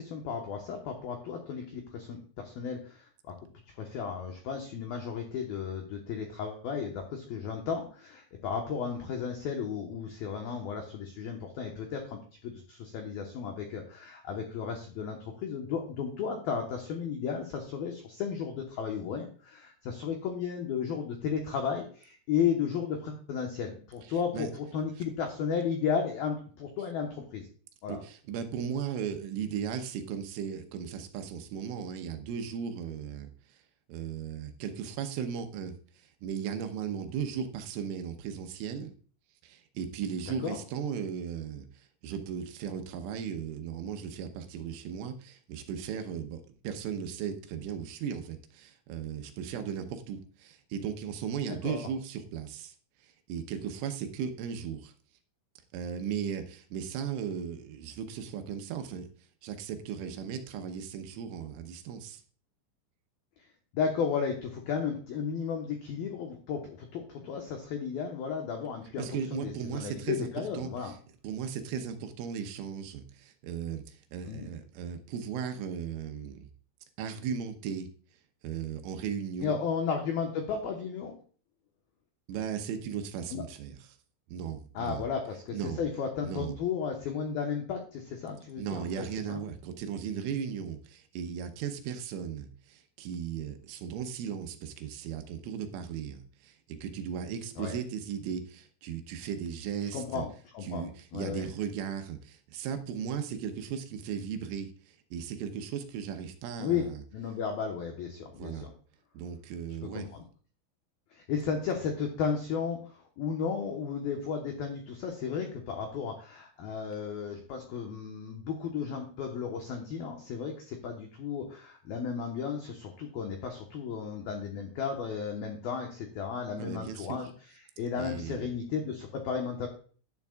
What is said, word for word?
question par rapport à ça, par rapport à toi, ton équilibre personnel. Tu préfères, je pense, une majorité de, de télétravail, d'après ce que j'entends, et par rapport à un présentiel où, où c'est vraiment voilà, sur des sujets importants et peut-être un petit peu de socialisation avec, avec le reste de l'entreprise. Donc toi, ta, ta semaine idéale, ça serait sur cinq jours de travail ouvré. Ça serait combien de jours de télétravail et de jours de présentiel pour toi, pour, pour ton équilibre personnel idéal, pour toi et l'entreprise? Voilà. Ben pour moi, euh, l'idéal, c'est comme, c'est comme ça se passe en ce moment. Hein. Il y a deux jours, euh, euh, quelquefois seulement un, mais il y a normalement deux jours par semaine en présentiel. Et puis les jours restants, euh, je peux faire le travail. Euh, normalement, je le fais à partir de chez moi, mais je peux le faire. Euh, bon, personne ne sait très bien où je suis en fait. Euh, je peux le faire de n'importe où. Et donc en ce moment, il y a deux jours sur place. Et quelquefois, c'est que un jour. Euh, mais, mais ça, euh, je veux que ce soit comme ça. Enfin, j'accepterai jamais de travailler cinq jours en, à distance. D'accord, voilà, il te faut quand même un, un minimum d'équilibre. Pour, pour, pour, pour toi, ça serait l'idéal, voilà, d'avoir un plus. Parce que moi, pour moi, c'est très important. Voilà. Pour moi, c'est très important l'échange. Euh, euh, euh, pouvoir euh, argumenter euh, en réunion. Et on n'argumente pas par Vimeo? Ben, c'est une autre façon bah. de faire. Non. Ah, non, voilà, parce que c'est ça, il faut atteindre ton tour, c'est moins d'un impact, c'est ça tu veux Non, il n'y a rien à voir. Quand tu es dans une réunion et il y a quinze personnes qui sont dans le silence parce que c'est à ton tour de parler et que tu dois exposer ouais. tes idées, tu, tu fais des gestes, il y a ouais, des ouais. regards. Ça, pour moi, c'est quelque chose qui me fait vibrer et c'est quelque chose que j'arrive pas à... Oui, le non-verbal, oui, bien sûr. Voilà. Bien sûr. Donc, euh, ouais. comprendre. Et sentir cette tension... ou non, ou des fois détendu, tout ça, c'est vrai que par rapport à, euh, je pense que beaucoup de gens peuvent le ressentir, c'est vrai que c'est pas du tout la même ambiance, surtout qu'on n'est pas surtout dans les mêmes cadres, même temps, et cetera, la même ouais, entourage, et la même sérénité de se préparer mentalement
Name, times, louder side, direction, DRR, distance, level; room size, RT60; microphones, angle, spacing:
voice 1, 0.0-3.5 3.8-27.5 27.8-28.0 40.4-40.6 51.4-51.9 63.7-70.9 74.3-74.5 79.4-81.2 83.3-83.4 84.7-89.4 97.6-97.8 99.9-100.3 100.5-101.5 106.6-106.9 107.1-108.7 109.9-110.2 111.1-127.3 127.8-129.7, left 6 dB, 85° left, 2 dB, 2.1 m, -34 dB
voice 2, 24.1-24.5 27.9-33.6 33.9-38.9 39.4-52.7 53.0-54.9 55.7-59.1 59.4-62.2 69.0-70.3 70.5-71.0 71.2-76.5 77.0-77.9 78.4-79.6 82.3-84.0 84.3-85.1 85.5-85.8 86.2-86.6 88.6-100.2 100.6-107.0 108.4-108.7 109.1-110.1 126.6-127.2 127.9-128.5, right 7 dB, 80° right, 7 dB, 3.3 m, -37 dB
11.5 x 9.4 x 2.4 m, 0.41 s
omnidirectional pair, 5.9 m